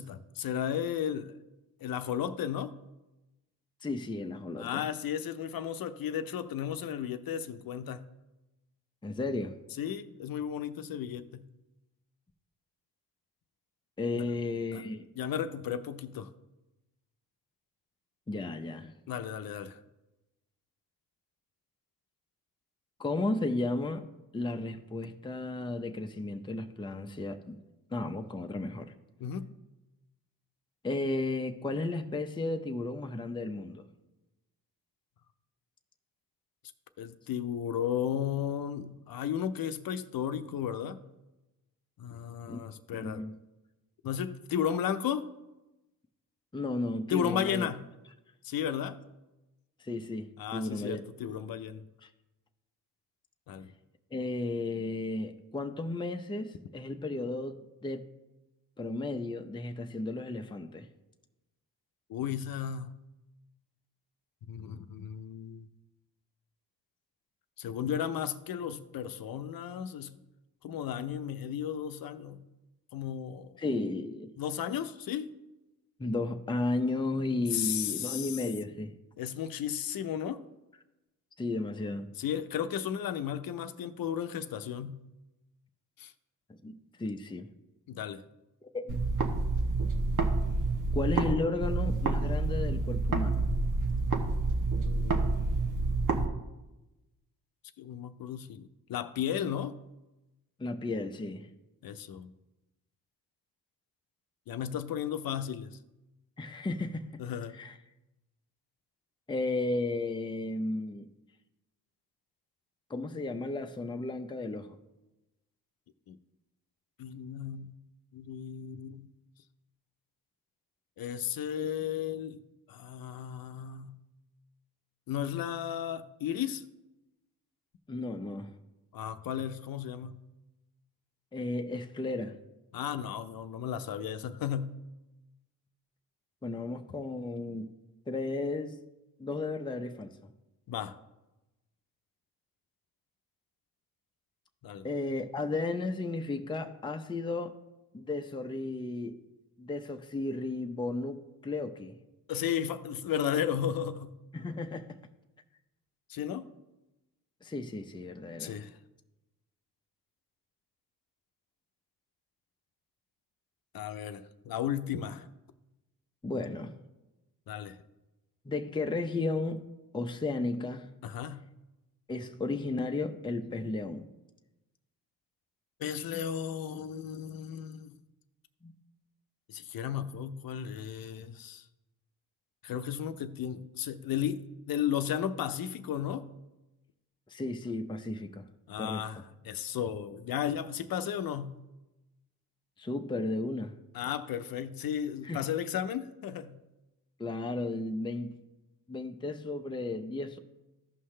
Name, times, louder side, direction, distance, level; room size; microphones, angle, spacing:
voice 1, 0.0-1.3 1.8-2.7 4.6-8.0 9.8-11.5 14.2-14.3 14.7-14.9 15.2-16.3 19.1-19.8 29.2-29.5 37.0-41.0 42.0-43.2 44.0-45.3 47.1-47.9 48.4-49.0 50.4-51.9 53.5-53.7 62.1-63.0 64.5-65.7 67.6-70.2 70.6-72.4 72.9-73.6 74.4-75.3 77.5-78.4 79.2-80.4 82.2-85.0 86.0-86.1 87.9-88.2 94.8-95.4 97.8-99.8 101.8-102.3 104.5-105.7 107.2-107.5 116.1-116.2 117.0-117.7 118.1-119.1 121.0-122.4 122.7-124.0 125.1-126.6 128.9-130.2 132.7-134.8 140.7-141.0 144.6-144.9 152.3-154.2 156.1-156.5 158.4-158.7 163.7-165.3 167.5-167.8 171.0-171.5 175.8-177.9 179.5-181.6 182.6-186.3 188.7-191.6 193.9-196.6, left 9 dB, 65° left, 0.7 m, -34 dB
voice 2, 3.8-4.8 9.0-9.6 14.0-15.1 18.3-18.9 23.0-24.1 24.3-27.6 27.9-28.9 30.8-33.8 42.5-42.6 43.0-43.4 46.5-47.7 49.8-51.0 52.0-52.1 54.1-58.0 58.8-60.9 73.6-74.4 76.0-79.0 81.4-82.1 86.6-87.5 88.7-89.0 90.9-93.5 100.6-101.5 106.4-107.2 107.5-107.7 109.3-111.1 112.9-114.8 127.9-128.5 131.3-132.4 136.4-137.7 138.1-138.8 139.2-140.1 144.8-147.5 147.9-149.2 149.6-152.0 154.3-155.0 157.4-158.6 166.2-166.7 168.5-169.7 169.9-170.9 172.1-174.1 178.6-178.8 187.3-188.5 188.8-189.1 192.8-193.8 195.2-195.5 197.2-198.4 198.9-200.4, left 2 dB, 10° left, 0.6 m, -34 dB
sound 1, 88.9-91.3 91.6-96.3, right 3 dB, 55° right, 1.2 m, -28 dB
14.0 x 5.6 x 3.2 m
supercardioid pair, 60°, 38 cm